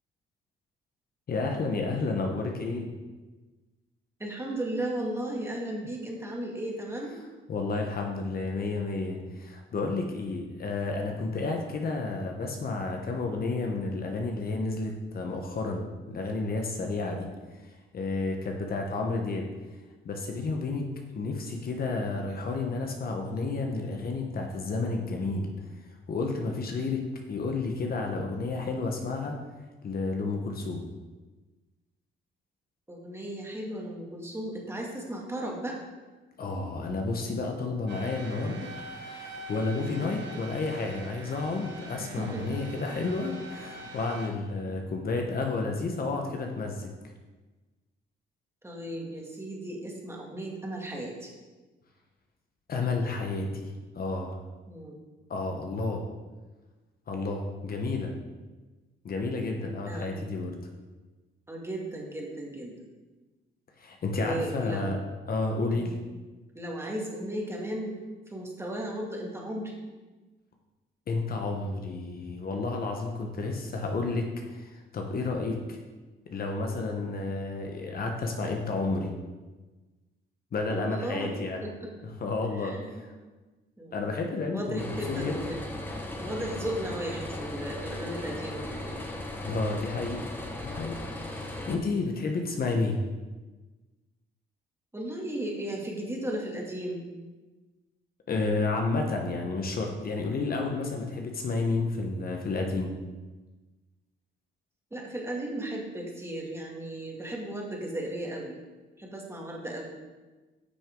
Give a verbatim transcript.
يا أهلًا، يا أهلًا، أخبارِك إيه؟ الحمد لله والله، أهلًا بيك، أنت عامل إيه، تمام؟ والله الحمد لله مِيَّة، مِيَّة. باقول لِك إيه، آآ أنا كنت قاعد كده باسمع كام أغنية من الأغاني اللي هي نزلت مؤخرًا، الأغاني اللي هي السريعة دي، آآ كانت بتاعة عمرو دياب، بس بيني وبينِك نِفْسي كده رايحة لي إن أنا أسمع أغنية من الأغاني بتاعة الزمن الجميل، وقُلت ما فيش غيرِك يقول لي كده على أغنية حلوة أسمعها ل لأم كلثوم. أغنية حلوة لأم كلثوم، أنت عايز تسمع طرب بقى؟ آه، أنا بُصّي بقى طالبة معايا النهارده ولا موفي نايت ولا اي حاجه، انا عايز اقعد اسمع اغنيه كده حلوه واعمل آه، كوبايه قهوه لذيذه واقعد كده اتمزج. طيب يا سيدي اسمع أغنية أمل حياتي. امل حياتي، اه. مم. اه، الله. الله، جميله. جميله جدا امل آه حياتي دي برضه. آه، جدا جدا جدا. انت عارفه. ولو اه، قولي لي. لو عايز أغنية كمان في مستواها برضه، أنت عمري. انت عمري، والله العظيم كنت لسه هقول لك. طب ايه رايك لو مثلا آه، قعدت اسمع انت عمري بدل امل والله. حياتي يعني. اه والله. انا بحب بحب ام واضح كلثوم كده، جدا. واضح ذوقنا واحد في ال- في الأغاني القديمة. اه، دي حقيقة. دي حقيقة. انتي بتحبي تسمعي مين؟ والله، يعني في الجديد ولا في القديم؟ آه، عامة يعني مش شرط، يعني قولي لي الأول مثلا بتحبي تسمعي مين في ال- في القديم؟ لا، في القديم بحب كتير، يعني بحب وردة جزائرية قوي. بحب أسمع وردة قوي.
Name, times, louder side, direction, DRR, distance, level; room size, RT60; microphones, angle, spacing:
voice 1, 1.3-2.9 7.5-17.3 17.6-19.5 20.0-20.9 21.1-25.5 26.1-27.0 27.3-29.3 29.8-30.8 36.4-38.7 39.0-46.9 52.7-54.4 55.3-56.0 57.1-58.1 59.0-60.5 63.8-65.0 65.3-65.9 71.1-75.8 76.3-79.1 80.5-81.6 82.2-83.1 83.9-85.4 89.4-90.4 90.6-93.0 98.3-102.9, left 3 dB, 50° left, 2 dB, 1.2 m, -31 dB
voice 2, 4.2-7.2 32.9-35.8 39.8-40.2 42.2-42.6 48.6-51.3 54.7-55.0 59.9-60.1 61.5-62.8 64.1-64.9 65.7-66.0 66.5-68.0 68.3-69.8 80.7-81.9 82.6-83.0 83.8-84.1 84.5-85.6 86.2-89.0 94.9-97.0 104.9-108.6 109.0-109.8, right 1 dB, 15° right, -2 dB, 2.1 m, -35 dB
sound 1, 37.9-44.3, right 1 dB, 65° right, 1.6 m, -43 dB
sound 2, 84.8-91.8, left 1 dB, 10° left, 1.2 m, -37 dB
9.8 x 6.3 x 3.8 m, 1.2 s
cardioid pair, 90°, 20 cm